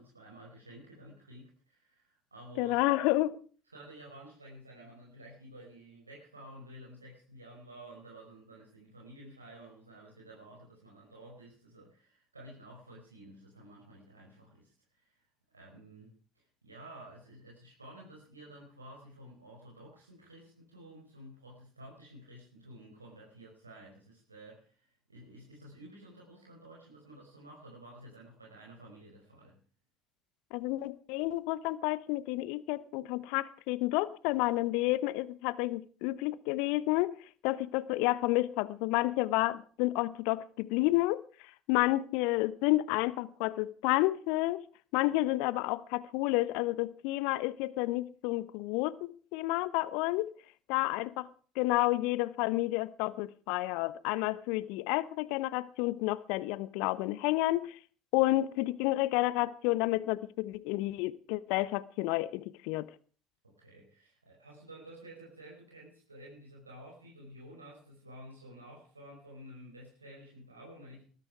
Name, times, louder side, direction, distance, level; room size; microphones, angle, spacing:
voice 1, 0.0-2.8 3.7-29.6 63.4-71.0, right 1 dB, 85° right, 4.9 m, -52 dB
voice 2, 2.6-3.4 30.5-37.2 37.4-41.2 41.7-44.6 44.9-50.3 50.7-51.3 51.6-57.8 58.1-62.9, left 18 dB, 60° left, 0.9 m, -30 dB
20.0 x 13.5 x 5.0 m
figure-of-eight pair, 60°, 0 cm